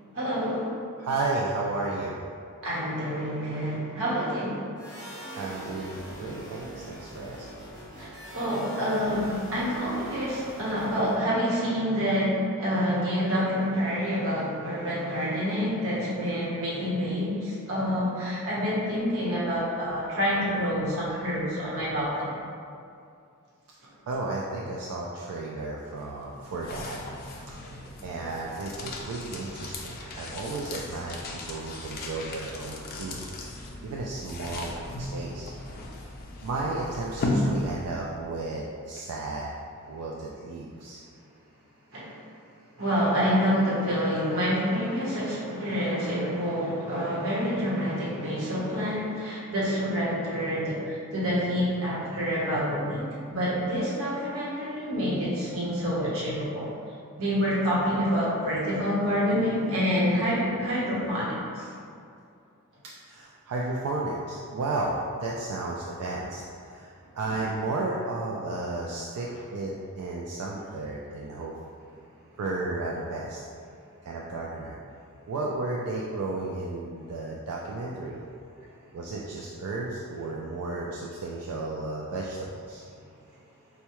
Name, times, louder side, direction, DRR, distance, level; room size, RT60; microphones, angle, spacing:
voice 1, 0.1-0.7 2.6-4.7 8.0-22.4 30.0-30.1 41.9-42.1 42.8-53.0 53.3-56.7 57.2-61.6, equal, 65° right, -7 dB, 1.0 m, -27 dB
voice 2, 1.0-2.2 5.3-7.5 24.1-27.0 27.5-27.6 28.0-34.7 35.0-35.5 36.4-39.5 39.9-41.0 63.1-71.5 72.4-73.4 74.0-74.8 75.3-78.2 78.9-82.9, right 2 dB, 85° right, -3 dB, 0.4 m, -33 dB
sound 1, 4.8-11.3, equal, 5° right, 0.9 m, -42 dB
sound 2, 26.0-38.1, left 1 dB, 45° left, 0.4 m, -35 dB
4.5 x 2.2 x 2.9 m, 2.4 s
head